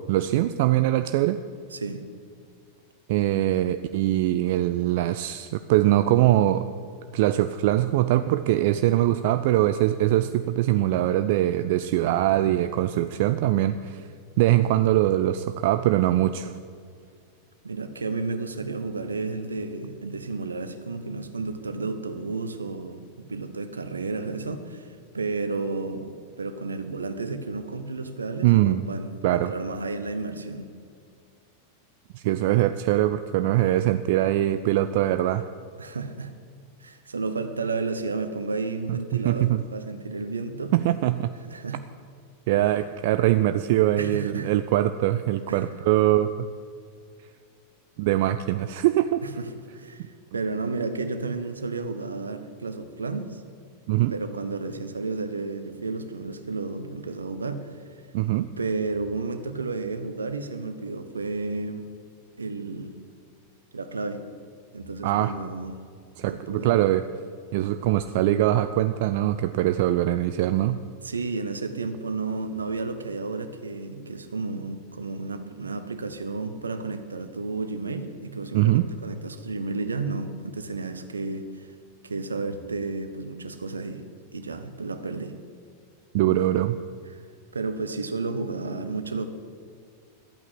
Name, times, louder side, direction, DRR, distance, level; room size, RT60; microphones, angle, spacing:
voice 1, 0.1-1.4 3.1-6.7 7.1-14.0 14.4-16.5 28.4-28.8 29.2-29.5 32.1-35.5 38.9-39.6 40.7-41.3 42.5-46.5 48.0-49.2 53.9-54.1 58.1-58.5 65.0-65.3 66.2-67.0 67.5-70.8 78.5-78.9 86.1-86.8, right 14 dB, 50° right, 11 dB, 0.4 m, -22 dB
voice 2, 1.7-2.0 17.6-24.9 25.1-30.7 35.8-36.3 36.8-40.7 41.5-41.8 42.6-42.7 44.0-44.5 45.5-45.7 49.2-49.5 49.7-53.4 54.1-57.7 58.6-61.8 62.4-62.9 63.7-64.2 64.7-65.7 66.3-66.7 71.0-81.7 82.0-84.0 84.3-85.3 87.1-87.2 87.5-89.3, right 3 dB, 75° right, 9 dB, 1.0 m, -32 dB
12.5 x 8.7 x 8.7 m, 2.1 s
figure-of-eight pair, 90°, 0 cm